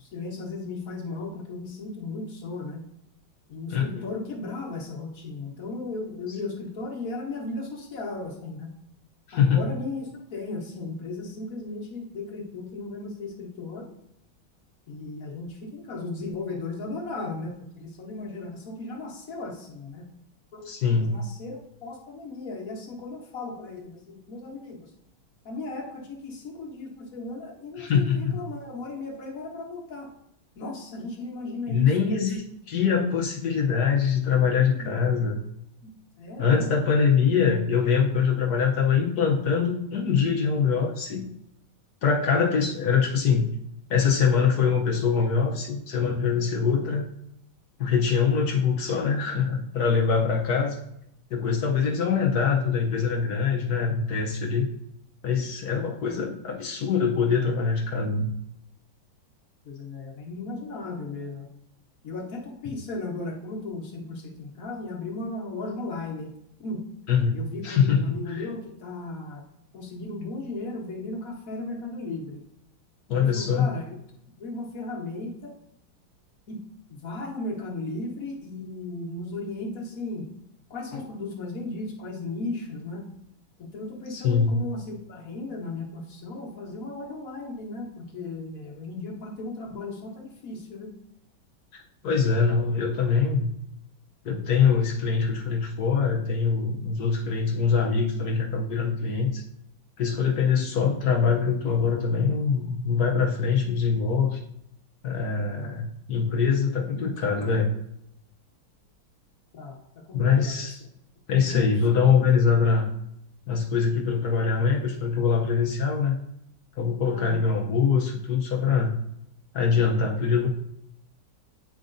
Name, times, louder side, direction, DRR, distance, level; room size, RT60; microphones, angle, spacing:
voice 1, 0.0-2.8 3.5-8.7 9.3-13.9 14.9-20.0 20.5-20.7 21.0-24.9 25.4-30.1 30.5-32.3 34.8-35.1 35.8-36.7 59.6-61.5 62.0-66.3 66.6-66.8 67.3-69.4 69.7-72.4 73.1-74.0 74.3-75.5 76.5-76.6 76.9-80.3 80.7-83.1 83.6-90.9 109.5-109.8 110.1-110.6 111.4-112.3 117.0-117.4, left 3 dB, 45° left, -1 dB, 1.5 m, -36 dB
voice 2, 3.7-4.1 9.3-9.6 20.6-21.2 27.8-28.4 31.7-35.4 36.4-41.3 42.0-43.5 43.9-47.0 47.8-50.8 51.3-54.7 55.2-58.3 67.1-67.3 67.6-68.0 68.3-68.4 73.1-73.7 84.1-84.5 91.7-93.5 94.2-99.4 100.0-104.4 105.0-107.7 110.1-110.8 111.3-112.9 113.5-116.1 116.8-118.9 119.5-120.5, left 6 dB, 65° left, 1 dB, 1.1 m, -23 dB
9.0 x 5.1 x 2.6 m, 0.77 s
omnidirectional pair, 2.2 m